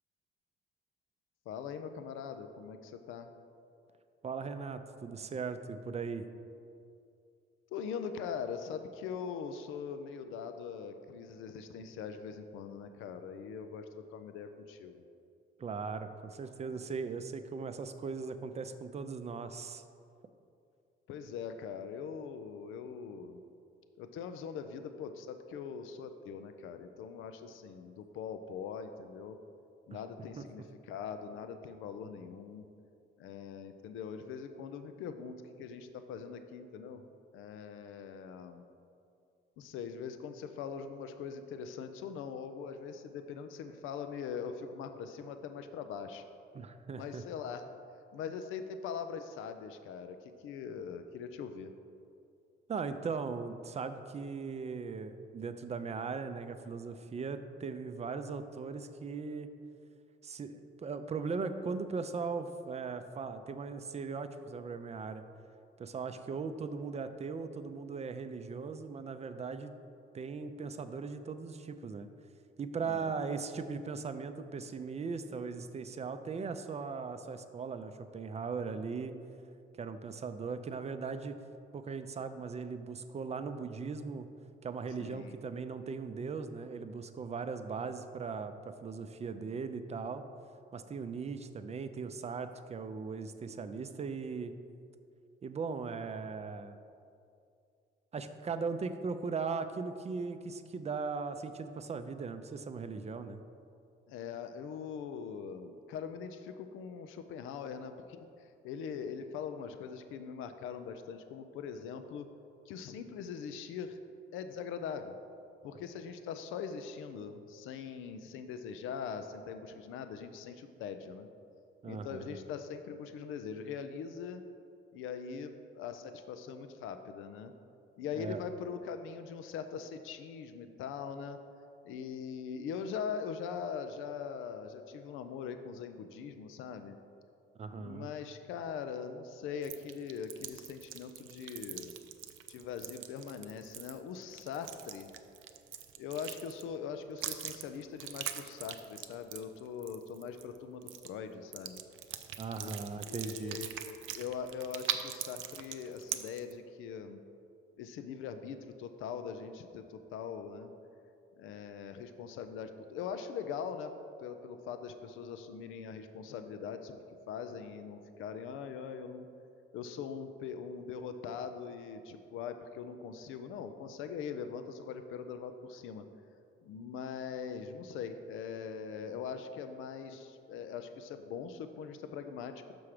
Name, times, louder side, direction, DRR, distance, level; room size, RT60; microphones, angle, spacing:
voice 1, 1.5-3.3 7.7-15.0 16.7-16.8 21.1-23.4 24.0-29.4 29.9-32.7 33.2-37.0 37.3-38.6 39.6-46.2 46.9-47.6 48.1-51.7 72.8-73.2 85.0-85.3 104.1-112.3 112.7-114.0 114.3-115.2 115.6-121.3 121.8-124.4 124.9-127.5 128.0-131.4 131.8-137.0 137.7-141.9 142.5-145.1 146.0-151.8 152.6-152.7 153.1-157.2 157.8-160.7 161.4-163.9 164.2-167.0 167.3-169.3 169.7-176.0 176.6-182.7, left 6 dB, 90° left, 8 dB, 0.4 m, -42 dB
voice 2, 4.2-6.3 15.6-19.8 30.4-30.5 46.5-47.2 52.7-59.5 60.2-65.2 65.8-69.7 70.1-72.1 72.6-79.1 79.7-81.4 81.7-84.3 84.6-88.5 88.8-90.2 90.7-94.5 95.4-96.8 98.1-103.4 121.8-122.4 128.1-128.4 137.6-138.1 152.4-153.6, right 5 dB, 35° right, 10 dB, 0.5 m, -39 dB
sound 1, 139.6-146.7 147.2-150.6 150.8-151.1 151.5-156.5, right 11 dB, 85° right, 0.5 m, -41 dB
6.1 x 5.8 x 4.9 m, 2.5 s
cardioid pair, 90°, 20 cm